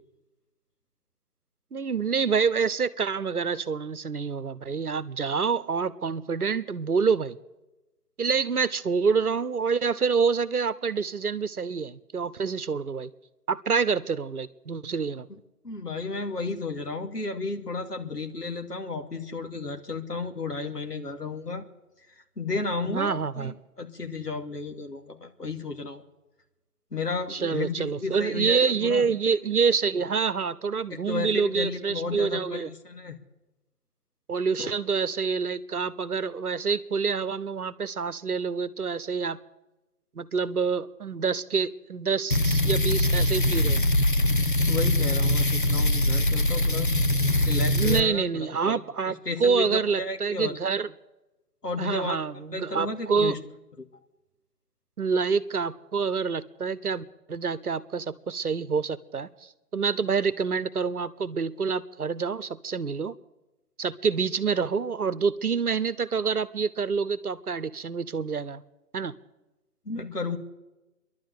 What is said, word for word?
नहीं नहीं भाई, ऐसे काम वगैरह छोड़ने से नहीं होगा भाई। आप जाओ और कॉन्फिडेंट बोलो भाई कि लाइक मैं छोड़ रहा हूँ, और या फिर हो सके आपका डिसीजन भी सही है कि ऑफिस ही छोड़ दो भाई। आप ट्राई करते रहो लाइक दूसरी जगह पे। भाई मैं वही सोच रहा हूँ कि अभी थोड़ा सा ब्रेक ले लेता हूँ, ऑफिस छोड़ के घर चलता हूँ, दो ढाई महीने घर रहूंगा, देन आऊंगा, हाँ हाँ हाँ। कोई अच्छी सी जॉब लेके करूंगा। मैं वही सोच रहा हूँ, मेरा चलो हेल्थ चलो इशू भी फिर, सही हो ये जाएगा थोड़ा। ये ये ये सही है। हाँ हाँ, थोड़ा आप एक तो घूम भी वैसे भी लोगे, दिल्ली में फ्रेश बहुत भी हो ज्यादा जाओगे। पॉल्यूशन है। पॉल्यूशन तो ऐसे ही है लाइक, आप अगर वैसे ही खुले हवा में वहां पे सांस ले लोगे तो ऐसे ही आप मतलब दस के दस या बीस ऐसे ही पी रहे हो। वही कह रहा हूँ, मैं सोच रहा हूँ कि घर चलता हूँ, थोड़ा रिलैक्स हो नहीं जाएगा, नहीं नहीं, थोड़ा आप आपको स्टेशन भी अगर कम हो लगता है जाएगी, कि और घर, और जब हाँ वहां हाँ, बैक ग- करूंगा तो आपको न्यू स्टार्ट करूंगा। लाइक आपको अगर लगता है कि आप घर जाके आपका सब कुछ सही हो सकता है, तो मैं तो भाई रिकमेंड करूंगा आपको, बिल्कुल आप घर जाओ, सबसे मिलो, सबके बीच में रहो, और दो तीन महीने तक अगर आप ये कर लोगे तो आपका एडिक्शन भी छूट जाएगा, है ना। मैं करूँ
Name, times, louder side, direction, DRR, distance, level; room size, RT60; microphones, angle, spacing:
voice 1, 1.7-7.4 8.2-13.1 13.5-15.3 22.8-23.5 27.3-32.7 34.3-39.4 40.1-43.8 47.7-50.9 51.8-53.4 55.0-63.2 63.8-68.6 68.9-69.2, right 5 dB, 65° right, 16 dB, 1.1 m, -27 dB
voice 2, 15.6-21.6 22.4-26.0 26.9-29.1 30.9-33.2 34.6-34.7 44.7-46.9 47.4-48.8 49.2-50.6 51.6-52.2 52.5-53.4 53.8-53.9 69.8-70.4, left 3 dB, 80° left, 4 dB, 2.8 m, -33 dB
sound 1, 42.3-48.0, left 1 dB, 35° left, 0.6 m, -23 dB
28.0 x 11.5 x 8.4 m, 1.0 s
figure-of-eight pair, 150°, 47 cm